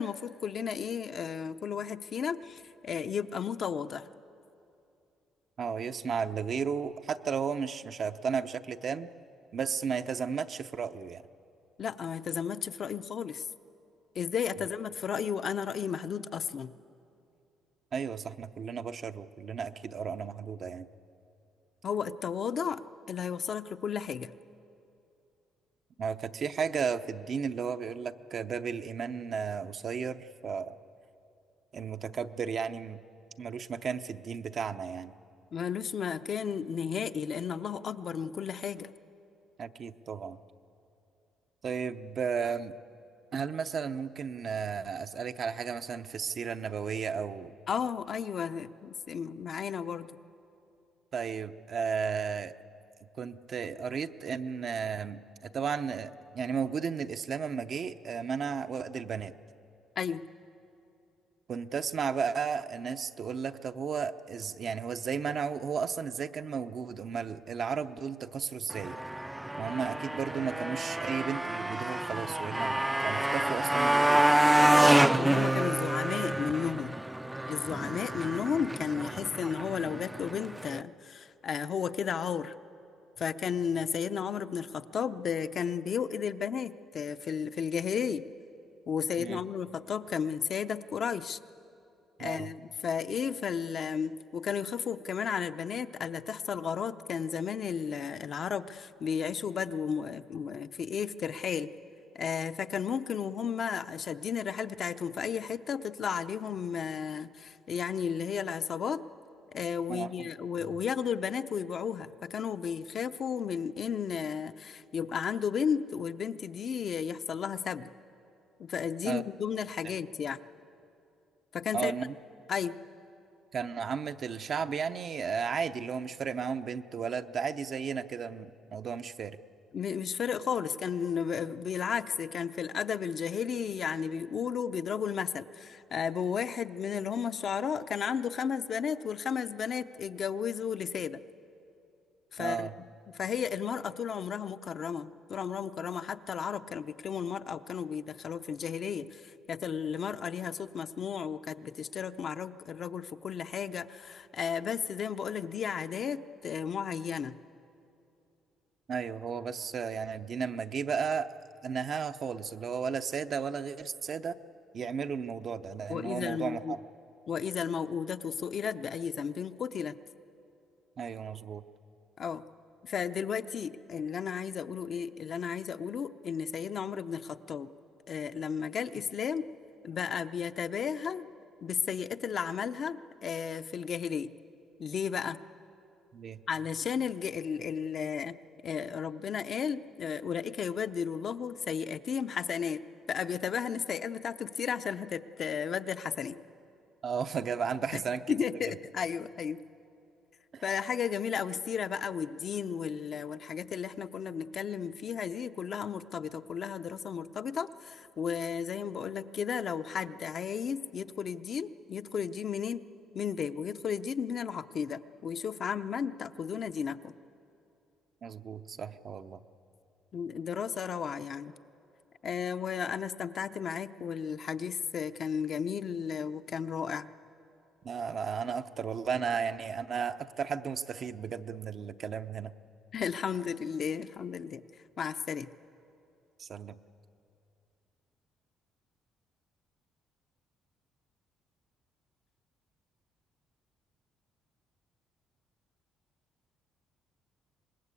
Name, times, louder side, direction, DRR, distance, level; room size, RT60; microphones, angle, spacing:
voice 1, 0.0-4.1 11.8-13.4 14.2-16.7 21.8-22.8 23.1-24.3 35.5-38.9 47.7-50.2 60.0-60.2 75.2-76.9 77.5-82.5 83.2-88.2 88.9-91.4 92.2-101.7 102.1-109.0 109.5-117.9 118.6-120.4 121.5-121.9 122.5-122.8 129.7-141.2 142.3-142.7 143.1-149.2 149.5-157.3 165.9-166.8 167.3-170.0 172.2-172.4 172.8-177.7 178.1-179.5 179.8-181.3 181.6-184.3 184.8-185.4 186.5-188.4 188.6-192.8 193.1-196.4 197.9-198.0 198.3-199.6 200.6-212.9 213.1-217.1 220.1-221.5 222.2-227.1 232.9-234.6 235.0-235.5, left 7 dB, 50° left, 9 dB, 0.7 m, -34 dB
voice 2, 5.6-9.1 9.5-11.2 14.6-14.7 17.9-20.9 26.0-30.8 31.7-33.0 33.4-35.1 39.6-40.4 41.6-42.7 43.3-47.5 51.1-52.5 53.2-59.3 61.5-69.0 69.6-74.2 89.2-89.4 92.2-92.5 109.9-110.3 110.6-110.7 119.0-119.2 121.7-122.1 123.5-129.4 142.4-142.7 158.9-161.3 161.6-164.4 164.7-166.8 171.0-171.6 186.1-186.4 197.0-198.3 198.6-198.8 200.5-200.6 218.2-219.4 227.8-232.5 236.4-236.8, right 6 dB, 45° right, 9 dB, 0.7 m, -34 dB
Motorcycle, 68.7-80.8, right 1 dB, 10° right, 0.5 m, -28 dB
25.5 x 20.5 x 8.4 m, 2.7 s
cardioid pair, 115°, 0 cm